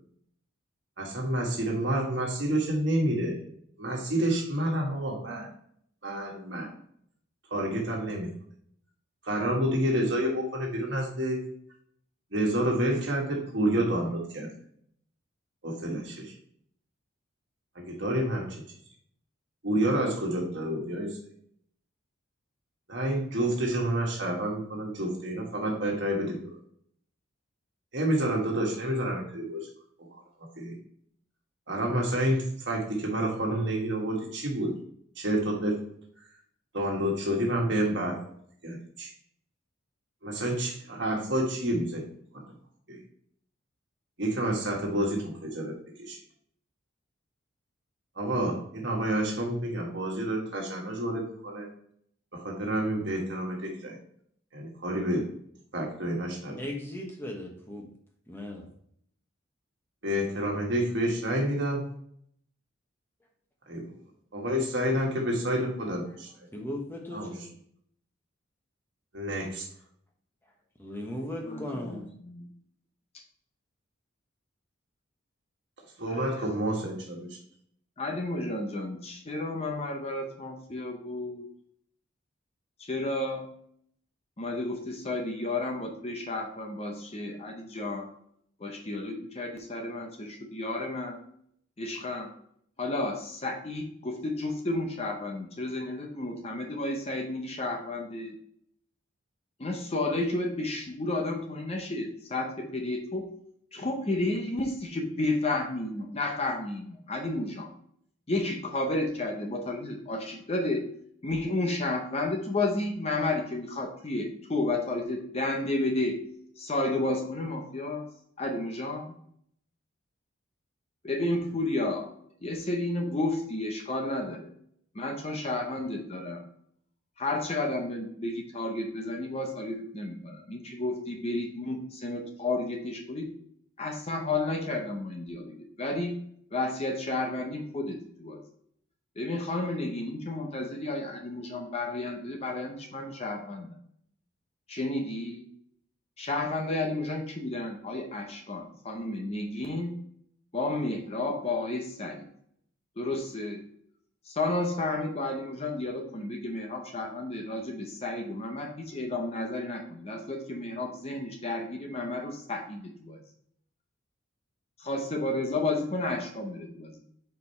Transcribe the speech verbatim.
اصلا مسیر ما مسیرش نمیره، مسیرش منم آقا، من من من تارگت هم نمیکنه. قرار بوده یه رضایی بکنه بیرون از دک، رضا رو ول کرده، پوریا دانلود کرده با فلشش. اگه داریم همچین چیزی، پوریا رو از کجا داره بودی های سعید؟ نه این جفتشون رو من شربن میکنم، جفت اینا فقط باید رای بدید به من. نمیذارم داداش، نمیذارم اینطوری بازی کنم با کارت مافیایی. الان مثلا این فکتی که برای خانم نگین آوردی چی بود؟ چرت و پرت بود. دانلود شدی من بهم برخورد. یعنی چی؟ مثلا چی؟ حرفا چیه میزنی با کارت مافیایی؟ یکم از سطح بازیتون خجالت بکشید. آقا این آقای اشکان میگم بازی داره تشنج وارد میکنه، به خاطر همین به احترام دک رای، یعنی کاری به فکت و ایناش نداره. اگزیت بده پوپ من به احترام دک بهش رای میدم. ای بابا. آقای سعید هم که به ساید خودم بهش رای که گفت به تو میدم. چه نکست. ریمووت میکنم. صحبت کن محسن چالش. علی مژان جان چرا ممر برات مافیا بود؟ چرا اومده گفته ساید یارم با توی شهروند باز شه؟ علی جان باش دیالوگ میکردی سر من، چرا شد یار من؟ عشقم. حالا سعید گفته جفتمون شهروندیم، چرا ذهنیتت معتمده با این سعید میگی شهرونده؟ اینا سوالایی که باید به شعور آدم توهین نشه. سطح پلی تو تو پلیری نیستی که بفهمی اینو نفهمی اینو. علی موجان یکی کاورت کرده با تارگتت آشتید داده، میگی اون شهرونده تو بازی، ممری که میخواد توی تو و تارگتت دنده بده سایدو باز کنه مافیاست. علی موجان ببین پوریا یه سری اینو گفتی اشکال نداره، من چون شهروندت دارم هر چقدر بگی تارگت بزنی باز تارگتت نمیکنم. این که گفتی برید محسن رو تارگتش کنید اصلا حال نکردم با این دیالوگت، ولی وصیت شهروندیم خودتی تو بازی. ببین خانم نگین این که منتظری آی علی موجان برایند بده، برایندش من شهروندم. شنیدی؟ شهروندای علی موجان کی بودن؟ آی اشکان، خانم نگین با مهراب با آی سعید. درسته؟ ساناز فهمید با علی موجان دیالوگ کنه، بگه مهراب شهروند، راجع به سعید و ممر هیچ اعلام نظری نکنه، در صورتی که مهراب ذهنش درگیر ممر و سعید تو بازی. خواسته با رضا بازی کنه اشکان بره تو بازی.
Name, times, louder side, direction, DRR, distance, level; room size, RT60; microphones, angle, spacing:
voice 1, 1.0-3.4 3.8-5.5 6.0-6.7 7.5-8.3 9.2-11.4 12.3-14.5 15.6-16.3 17.8-18.6 19.6-21.2 22.9-26.5 27.9-29.7 30.0-30.1 30.6-30.8 31.7-34.7 35.2-35.8 36.7-38.2 38.6-39.1 40.2-42.0 42.3-42.4 42.9-43.0 44.2-46.2 48.2-51.7 52.3-54.0 54.5-55.3 55.7-56.6 60.0-61.8 63.7-64.0 64.3-66.5 67.1-67.3 69.1-69.7 76.0-77.4, right 1 dB, 55° right, -1 dB, 1.6 m, -29 dB
voice 2, 56.6-57.9 58.3-58.7 66.5-67.5 70.8-72.1, left 1 dB, 10° left, 0 dB, 1.1 m, -37 dB
voice 3, 71.5-72.5 73.1-73.2 76.1-76.5 78.0-81.5 82.8-83.5 84.4-88.1 88.6-91.2 91.8-92.3 92.8-98.3 99.6-103.3 103.7-107.7 108.3-110.9 111.2-116.2 116.6-118.1 118.4-119.1 121.0-122.1 122.4-124.5 124.9-126.4 127.2-133.3 133.8-136.2 136.5-138.4 139.2-143.8 144.7-145.5 146.2-150.0 150.5-152.3 153.0-153.6 154.3-163.2 164.8-167.0, left 2 dB, 30° left, 3 dB, 0.7 m, -32 dB
5.2 x 4.5 x 4.2 m, 0.66 s
head